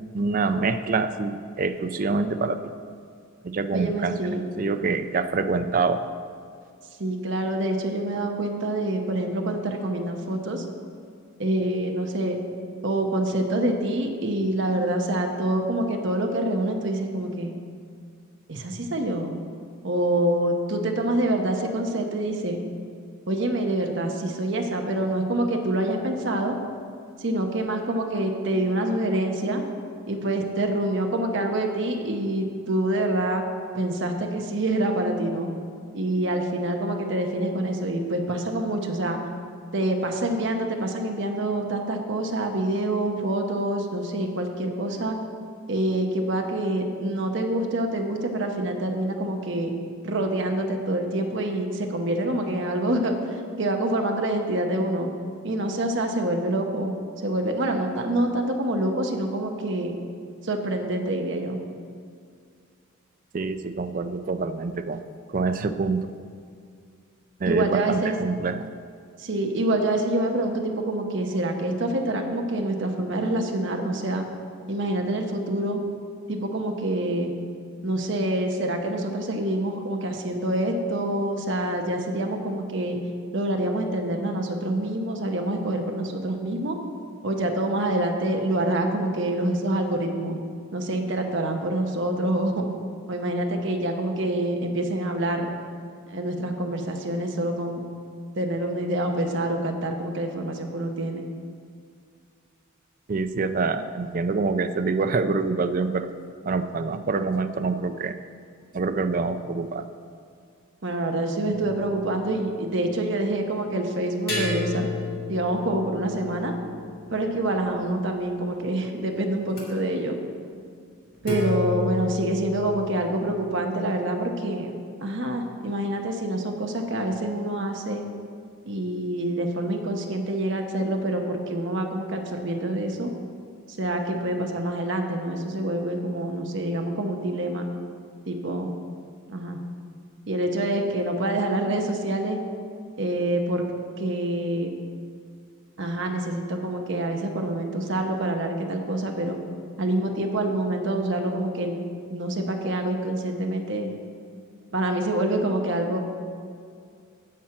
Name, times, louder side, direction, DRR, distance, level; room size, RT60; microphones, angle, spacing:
voice 1, 0.1-2.6 3.4-6.0 63.3-65.0 65.3-66.1 67.4-68.6 103.1-106.1 106.5-108.2 108.7-109.8, right 4 dB, 40° right, 10 dB, 0.4 m, -26 dB
voice 2, 3.7-4.4 7.0-10.6 11.4-12.4 12.8-17.5 18.5-19.4 19.8-22.6 23.3-26.6 27.2-29.6 30.1-33.4 33.7-35.5 35.9-39.2 39.7-45.2 45.7-49.7 50.0-55.1 55.4-56.9 57.2-60.0 60.4-61.6 67.4-68.1 69.2-74.3 74.7-75.8 76.3-77.3 77.8-83.0 83.3-86.8 87.2-90.4 90.7-92.6 93.1-95.5 96.1-97.8 98.3-101.2 110.8-114.9 115.3-116.5 117.1-120.2 121.2-124.7 125.0-128.0 128.6-133.1 133.8-137.7 138.3-138.7 139.3-139.6 140.3-142.4 143.0-143.6 144.0-144.7 145.8-149.4 149.8-151.8 152.1-153.9 154.7-156.0, right 1 dB, 60° right, 3 dB, 0.9 m, -26 dB
sound 1, 111.5-112.7 114.3-118.0 119.5-119.6 121.2-122.8, left 3 dB, 45° left, 2.2 m, -32 dB
9.5 x 4.5 x 7.5 m, 2.3 s
head